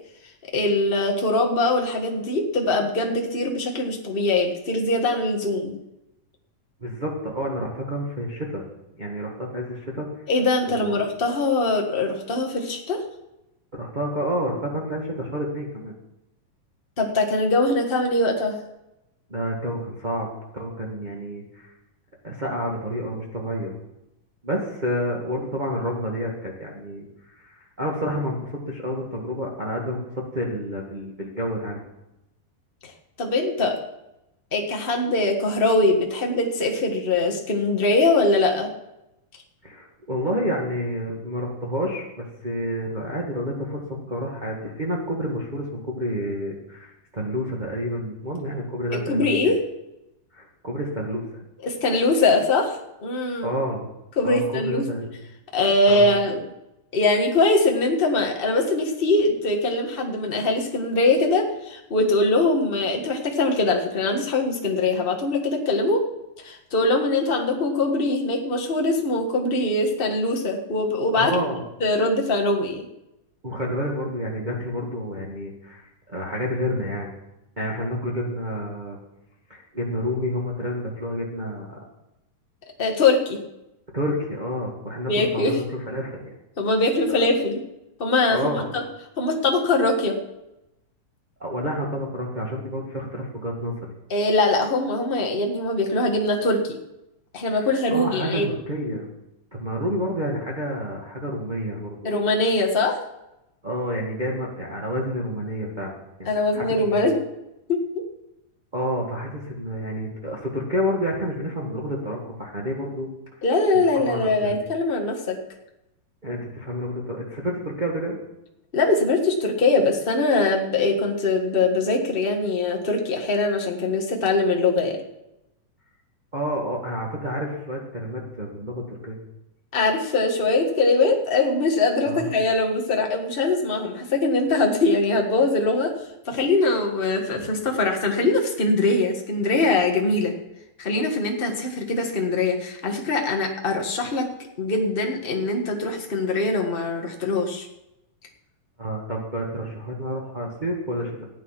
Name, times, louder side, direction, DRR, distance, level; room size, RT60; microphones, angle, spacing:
voice 1, 0.5-5.7 10.3-13.0 17.0-18.6 32.8-32.9 33.2-33.7 34.5-38.7 49.1-49.6 51.6-53.6 54.2-54.8 55.5-56.4 56.9-66.0 66.4-71.3 71.8-72.8 82.8-83.4 85.1-85.6 86.6-87.6 88.0-88.8 89.2-90.1 94.1-96.8 97.3-98.5 102.0-103.0 106.2-107.2 107.7-107.8 113.4-115.4 118.7-125.0 129.7-135.9 136.2-140.3 140.8-144.3 144.6-147.7, left 2 dB, 50° left, 0 dB, 0.6 m, -22 dB
voice 2, 6.8-8.7 8.9-10.1 10.7-11.0 13.8-15.9 19.3-20.3 20.5-21.7 22.2-23.7 24.4-31.8 39.6-49.5 50.3-51.2 53.4-53.9 54.2-55.1 55.9-56.2 71.2-71.6 73.4-77.1 77.6-79.0 79.5-81.8 83.9-86.3 87.1-87.3 88.3-88.7 91.4-93.7 97.6-99.1 99.5-102.0 103.6-107.0 108.7-113.1 113.7-114.6 116.2-118.1 126.3-129.2 132.0-132.3 148.8-151.2, equal, 30° right, -2 dB, 0.9 m, -29 dB
15.0 x 10.5 x 5.8 m, 0.91 s
omnidirectional pair, 4.0 m